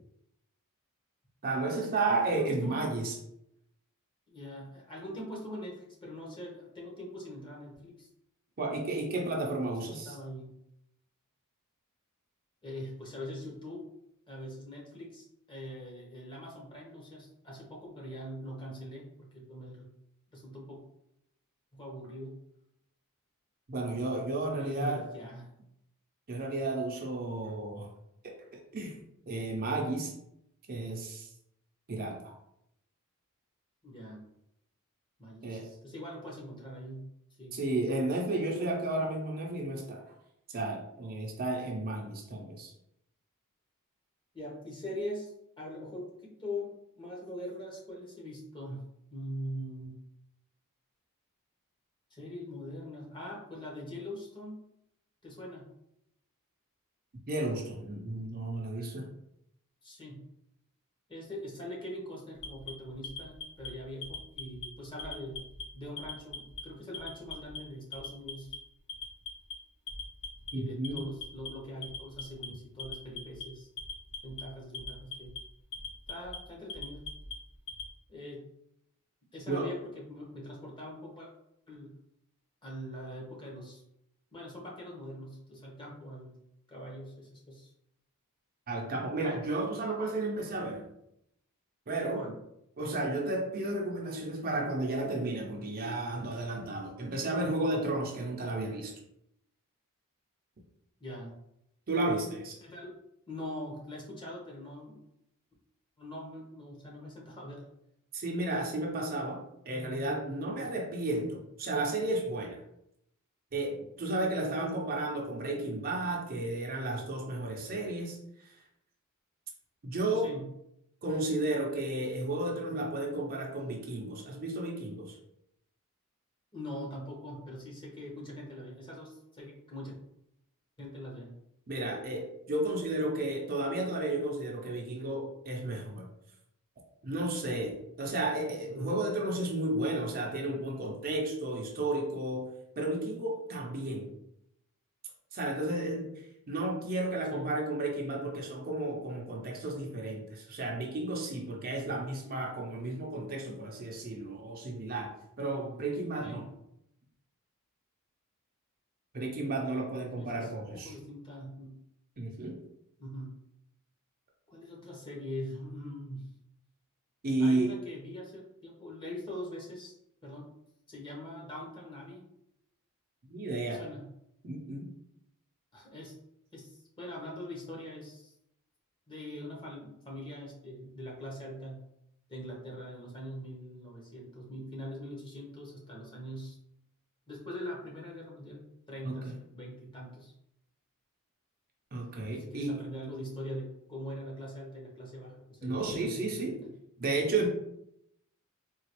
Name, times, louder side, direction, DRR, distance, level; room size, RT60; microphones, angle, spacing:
voice 1, 1.4-3.2 8.6-10.2 23.7-25.0 26.3-27.9 28.2-29.0 29.3-30.1 30.7-31.3 31.9-32.3 35.4-35.7 37.5-40.0 40.5-42.7 57.3-59.1 70.5-71.0 79.5-79.7 88.7-90.8 91.9-92.2 92.8-98.9 101.9-102.6 108.1-112.6 113.5-118.5 119.8-120.3 121.0-125.2 131.7-136.0 137.0-144.1 145.3-146.1 146.5-155.1 155.4-156.4 159.1-160.9 162.2-162.6 167.2-167.7 173.3-173.8 174.4-174.9 189.0-189.4 191.9-192.8 195.6-196.6 197.0-197.5, right 2 dB, 40° right, 0 dB, 0.6 m, -33 dB
voice 2, 2.3-2.9 4.3-8.1 9.8-10.5 12.6-13.9 14.3-19.9 20.3-20.8 21.7-22.4 24.6-25.5 33.8-34.2 35.2-37.0 37.4-37.7 44.3-48.8 49.1-50.0 52.1-54.6 55.2-55.7 59.8-60.2 61.1-65.5 65.7-68.5 70.5-73.7 74.2-75.4 76.1-77.1 78.1-78.5 79.3-81.3 81.7-81.9 82.6-83.8 84.3-86.3 86.7-87.7 92.1-92.3 101.0-101.4 102.6-103.0 103.3-105.0 106.0-107.6 114.4-114.7 120.2-120.5 126.5-129.9 130.8-131.3 138.6-139.0 147.3-147.5 156.2-156.5 160.2-160.5 160.8-161.8 163.0-163.4 164.5-166.3 167.4-169.9 170.2-170.5 170.9-172.2 173.7-174.1 175.7-176.2 176.5-178.3 179.1-181.8 182.3-186.6 187.3-190.3 192.4-196.7, equal, 20° left, -3 dB, 1.0 m, -42 dB
Alarm, 62.4-63.7 64.0-64.7 65.0-65.6 66.0-66.6 66.9-67.6 67.9-68.6 68.9-69.5 69.9-70.5 70.8-71.5 71.8-72.5 72.8-73.4 73.8-74.4 74.7-75.4 75.7-76.4 76.7-77.9, left 4 dB, 60° left, 0.9 m, -41 dB
3.8 x 2.4 x 2.9 m, 0.79 s
head